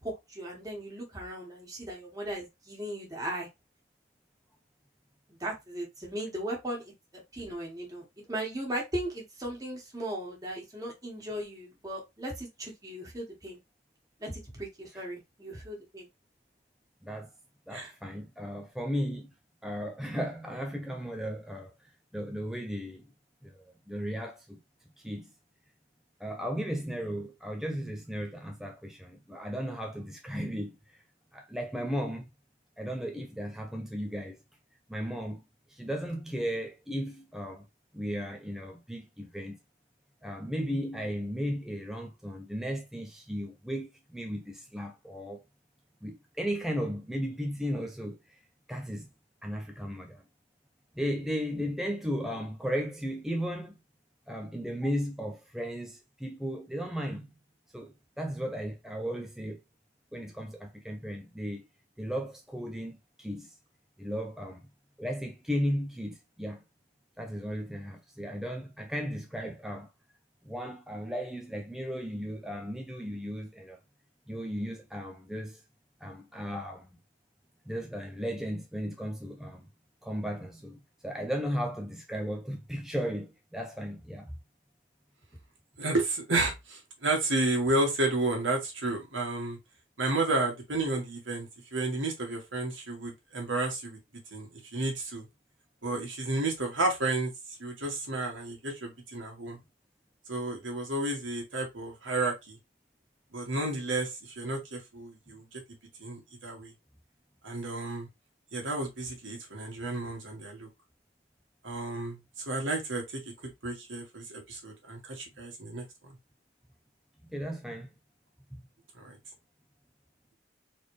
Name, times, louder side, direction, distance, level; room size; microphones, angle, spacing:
voice 1, 0.0-3.5 5.3-13.6 14.2-16.1, right 1 dB, 20° right, 1.8 m, -37 dB
voice 2, 17.7-19.3 19.6-21.7 22.1-23.1 23.4-24.6 25.0-25.3 26.2-31.0 31.3-32.2 32.8-34.4 34.9-35.4 35.7-37.7 37.9-39.6 40.2-45.4 46.0-48.4 48.7-49.1 49.4-50.2 51.0-53.8 54.3-57.3 57.7-59.6 60.1-61.7 62.0-63.6 64.0-64.7 65.0-66.6 67.2-69.9 70.4-73.8 74.3-75.6 76.0-76.9 77.7-79.7 80.0-84.3 117.3-117.9, equal, ahead, 0.5 m, -35 dB
voice 3, 85.8-89.6 90.0-94.0 94.3-95.2 95.8-97.3 97.6-99.6 100.3-102.6 103.3-105.6 106.0-106.7 107.4-108.1 108.5-110.7 111.6-112.2 112.5-113.2 113.6-116.1 119.0-119.2, right 2 dB, 75° right, 1.7 m, -31 dB
4.1 x 3.4 x 3.1 m
head